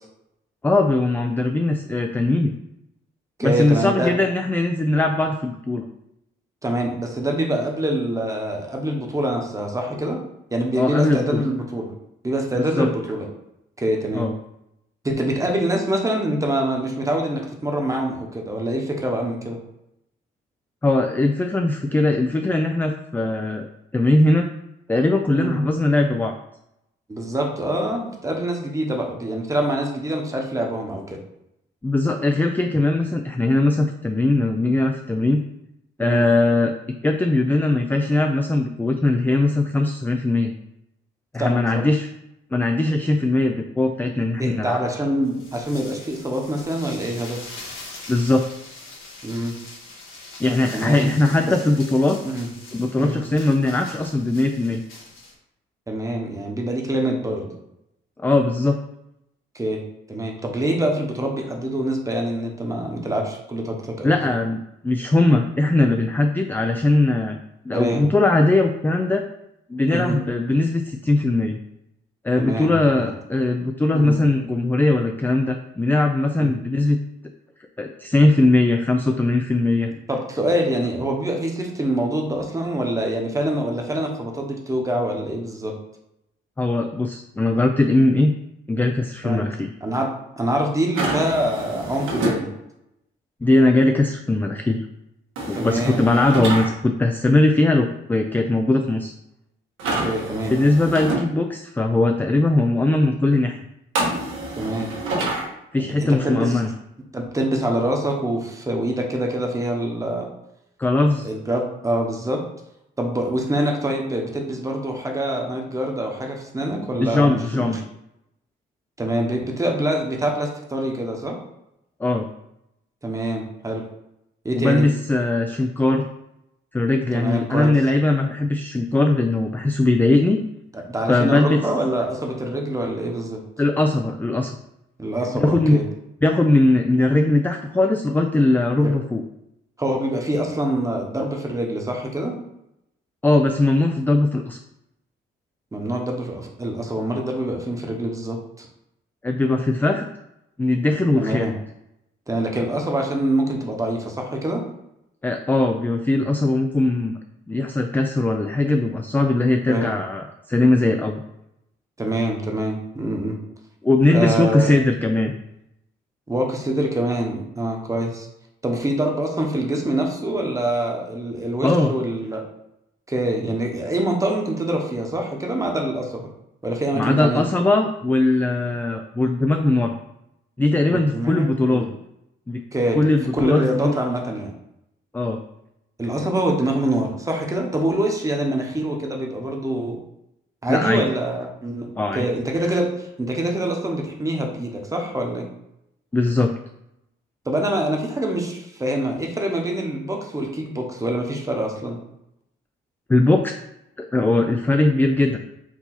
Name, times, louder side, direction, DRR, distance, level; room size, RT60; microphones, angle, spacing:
voice 1, 0.6-2.5 3.4-5.9 10.8-11.4 12.6-12.9 14.1-14.3 20.8-23.7 23.9-24.5 24.9-26.3 31.8-35.4 36.0-40.5 41.3-42.1 42.5-44.8 48.1-48.5 50.4-52.2 52.7-54.8 58.2-58.8 64.0-67.4 67.7-69.3 69.7-71.6 72.2-77.0 77.8-79.9 86.6-88.3 88.7-89.7 93.4-94.8 95.5-99.1 100.5-103.6 105.7-106.7 110.8-111.3 117.0-117.8 122.0-122.3 124.6-126.1 126.7-130.4 131.1-131.6 133.6-134.5 135.4-135.8 136.2-139.2 143.2-144.6 149.2-150.1 150.6-151.5 155.2-157.1 157.5-161.2 163.8-165.4 171.6-171.9 177.0-180.0 180.6-181.9 182.5-182.6 183.0-184.0 185.1-185.4 190.7-191.0 192.0-192.3 196.1-196.5 203.1-203.6 204.0-205.4, left 2 dB, 10° left, 4 dB, 0.3 m, -20 dB
voice 2, 3.4-4.1 6.6-10.2 10.5-11.9 12.2-13.3 13.8-14.3 15.0-19.6 25.4-25.6 27.1-31.2 36.0-36.2 41.4-41.8 44.2-47.4 49.2-49.5 50.7-51.1 51.4-51.5 52.2-52.5 53.0-53.2 55.9-57.5 59.5-59.8 60.1-64.1 67.7-68.0 69.9-70.2 72.4-73.1 73.9-74.2 76.4-76.5 80.1-85.7 89.2-89.4 89.8-90.1 90.4-92.5 95.5-96.1 100.0-100.5 104.6-104.9 105.8-106.6 107.1-110.3 111.2-112.4 113.0-117.8 119.0-121.4 123.0-123.8 124.4-124.9 127.1-127.7 130.9-133.4 135.0-135.8 138.8-138.9 139.8-142.4 145.7-148.7 151.2-151.5 152.3-154.6 159.7-159.9 162.0-163.4 164.1-164.7 166.3-168.3 168.6-172.4 173.1-176.3 176.6-177.4 180.9-181.9 182.7-183.0 183.3-184.5 186.0-190.0 190.6-191.9 192.1-195.5 197.4-202.0, right 1 dB, 15° right, 2 dB, 1.0 m, -25 dB
sound 1, 45.2-55.3, left 3 dB, 80° left, 1.5 m, -42 dB
sound 2, 90.9-92.4 95.4-96.7 99.8-101.2 103.9-105.4, right 2 dB, 85° right, 1.5 m, -26 dB
4.7 x 2.7 x 4.1 m, 0.83 s
cardioid pair, 90°, 20 cm